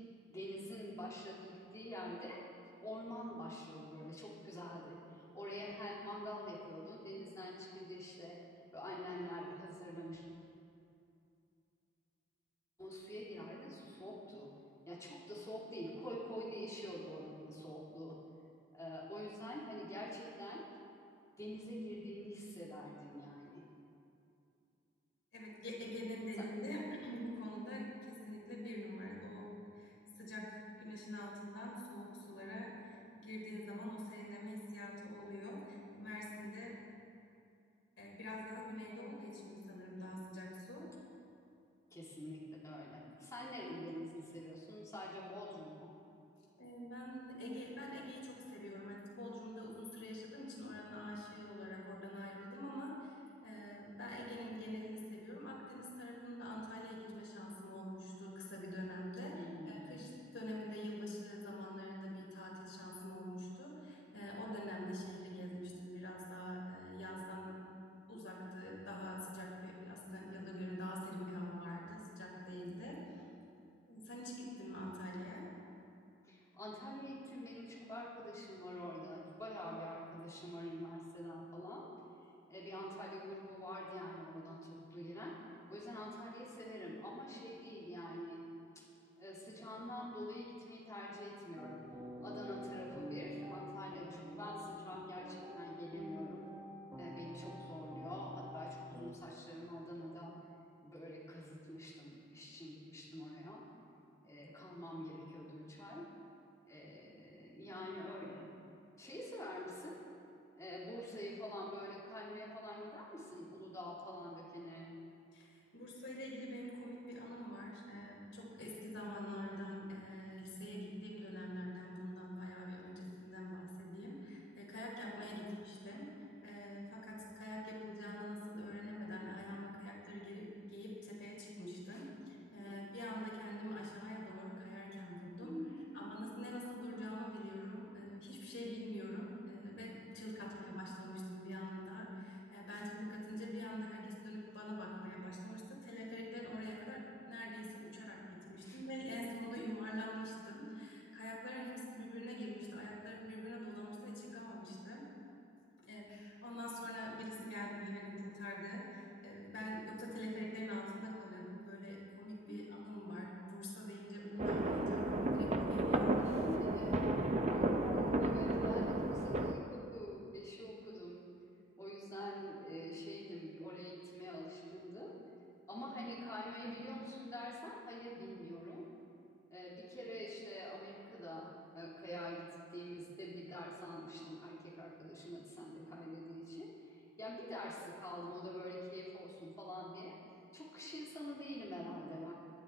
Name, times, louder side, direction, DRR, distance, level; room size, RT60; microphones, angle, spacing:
voice 1, 0.3-2.4 2.8-8.4 8.7-10.2 12.8-14.5 14.9-18.2 18.7-20.6 21.4-23.6 26.4-26.5 41.9-45.9 59.4-60.1 76.2-81.9 82.5-85.3 85.7-88.5 88.7-88.8 89.2-91.8 92.2-96.5 97.0-100.3 100.8-103.6 104.2-106.1 106.7-108.5 109.0-110.0 110.5-114.9 125.3-125.4 131.9-132.0 132.6-132.7 135.4-136.1 140.6-140.7 142.7-142.8 148.6-148.8 149.5-149.7 162.5-162.7 166.1-171.3 171.8-175.1 175.7-178.9 179.5-190.2 190.5-192.3, equal, 15° left, -5 dB, 2.7 m, -47 dB
voice 2, 25.3-29.5 29.7-36.7 38.0-40.9 46.6-67.5 68.1-73.2 73.9-75.4 115.3-135.6 135.9-155.0 155.8-166.3, left 1 dB, 90° left, -4 dB, 4.5 m, -46 dB
sound 1, 91.6-99.1, equal, 20° right, 1.5 m, -48 dB
sound 2, 164.4-169.6, right 1 dB, 35° right, 0.8 m, -33 dB
21.0 x 11.0 x 4.5 m, 2.6 s
head